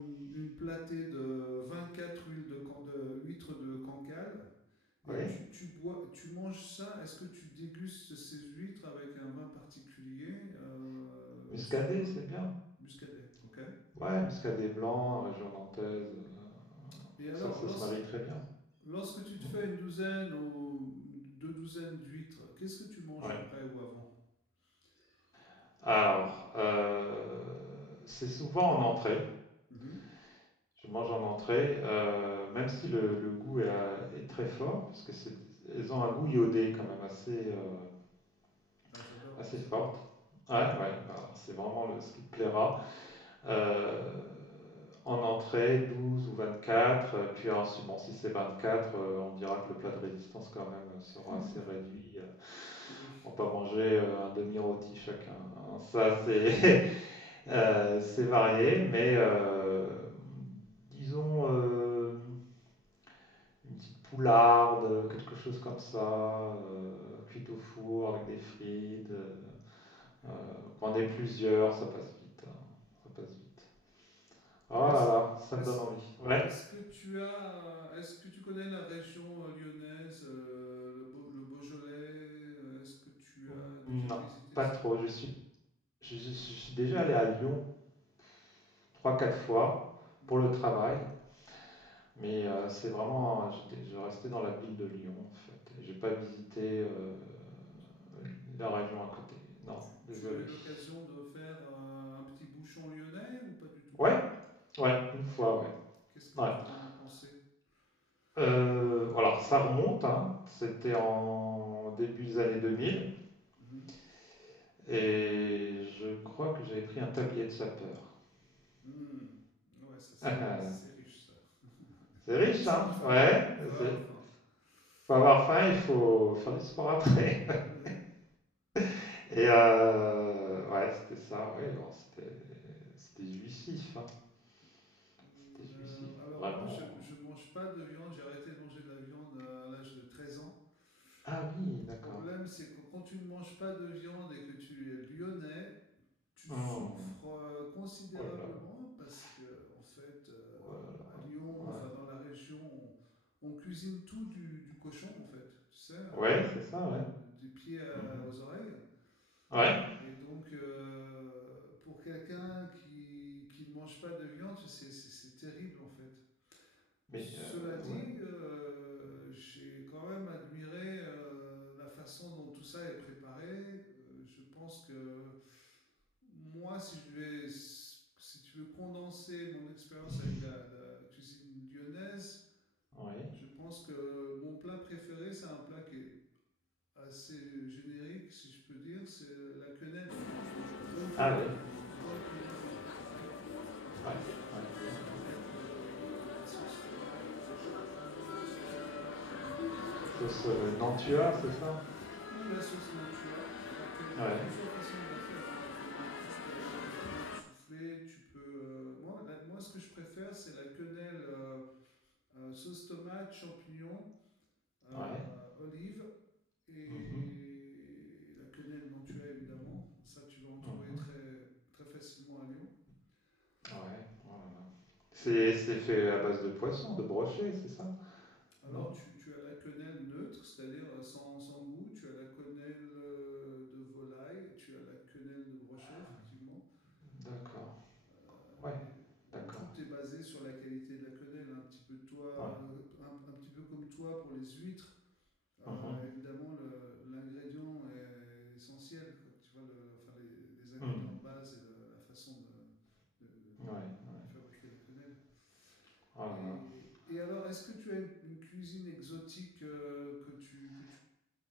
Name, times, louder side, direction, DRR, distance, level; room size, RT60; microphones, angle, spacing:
voice 1, 0.0-4.5 5.1-12.2 12.8-13.7 17.2-17.9 18.8-24.1 24.8-24.9 29.7-30.0 38.9-39.7 51.1-51.7 52.5-52.6 52.9-53.3 70.2-70.4 74.8-75.0 75.5-75.8 76.3-82.9 83.2-84.7 90.2-90.5 99.9-104.0 105.2-105.5 106.1-107.4 107.7-107.9 108.2-108.4 113.6-113.9 118.8-119.4 119.7-122.0 122.6-123.3 123.7-125.1 127.7-128.0 135.2-141.3 141.6-141.7 142.0-145.7 146.4-153.1 153.4-159.5 160.0-166.1 166.5-166.8 167.2-175.8 176.2-182.4 183.3-186.2 186.9-193.3 194.3-200.6 201.8-211.9 212.3-214.0 214.8-216.1 216.7-221.4 221.7-222.7 223.4-223.8 225.2-225.5 228.6-236.6 238.1-244.9 245.6-252.7 253.2-256.0 256.3-261.0, left 1 dB, 90° left, -1 dB, 1.7 m, -47 dB
voice 2, 11.5-12.5 14.0-17.0 17.8-18.4 23.2-23.3 25.4-25.5 25.8-29.2 30.8-35.4 35.6-37.9 39.4-39.5 39.7-40.0 40.5-51.4 51.7-53.1 53.4-60.6 60.9-62.4 63.6-72.1 72.4-72.6 73.2-73.3 74.7-76.4 83.5-84.2 84.6-85.4 86.0-87.6 89.0-89.8 90.3-91.1 91.5-95.4 95.7-97.8 98.1-100.4 104.0-104.2 104.8-105.7 106.3-106.9 108.4-113.1 114.4-114.5 114.8-118.0 120.2-120.7 122.3-123.9 125.1-127.6 128.7-132.4 132.6-132.7 133.2-134.1 135.6-136.1 136.4-136.8 141.2-142.2 146.5-147.1 148.1-148.3 149.2-149.3 150.6-151.0 151.6-151.8 156.1-156.4 156.7-157.0 157.9-158.2 159.5-159.8 167.1-167.5 167.8-168.0 180.1-180.4 182.9-183.3 191.2-191.5 194.0-194.2 194.5-195.2 200.2-201.8 204.1-204.5 214.9-215.2 216.9-217.2 220.6-221.0 223.6-224.6 225.1-228.2 228.7-228.9 236.1-236.2 237.0-237.7 238.6-238.8 239.3-239.7 242.4-242.5 245.7-246.0 250.8-251.1 253.6-254.2 256.1-256.6, left 1 dB, 15° left, -4 dB, 2.1 m, -33 dB
sound 1, 190.1-207.4, left 5 dB, 70° left, 0.6 m, -43 dB
8.2 x 4.1 x 6.5 m, 0.83 s
head